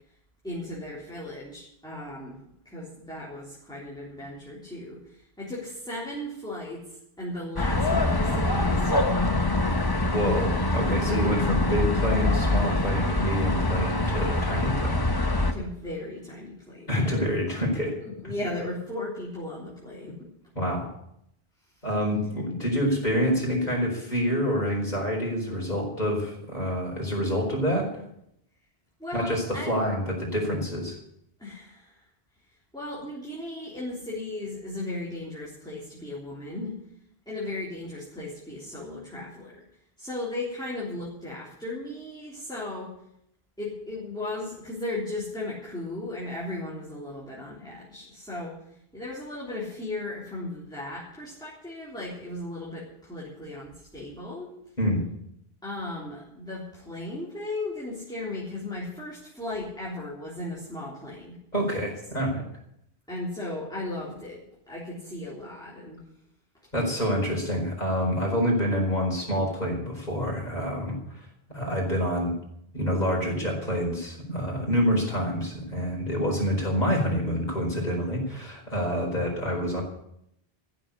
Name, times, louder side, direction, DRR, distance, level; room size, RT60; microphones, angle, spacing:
voice 1, 0.4-2.4 2.7-9.7 15.5-17.5 18.1-20.3 21.7-21.9 29.0-29.8 31.4-32.0 32.7-36.7 37.3-39.6 40.0-42.9 43.6-48.6 48.9-54.5 55.6-61.4 63.1-66.0, left 2 dB, 5° left, -7 dB, 3.7 m, -36 dB
sound 1, 7.6-15.5, left 2 dB, 20° left, 1.1 m, -24 dB
voice 2, 10.1-15.0 16.9-18.0 20.5-20.9 21.8-28.0 29.1-31.0 54.8-55.0 61.5-62.4 66.7-71.2 71.5-72.3 72.7-79.8, equal, 45° left, -1 dB, 4.8 m, -27 dB
14.5 x 7.2 x 10.0 m, 0.75 s
omnidirectional pair, 1.0 m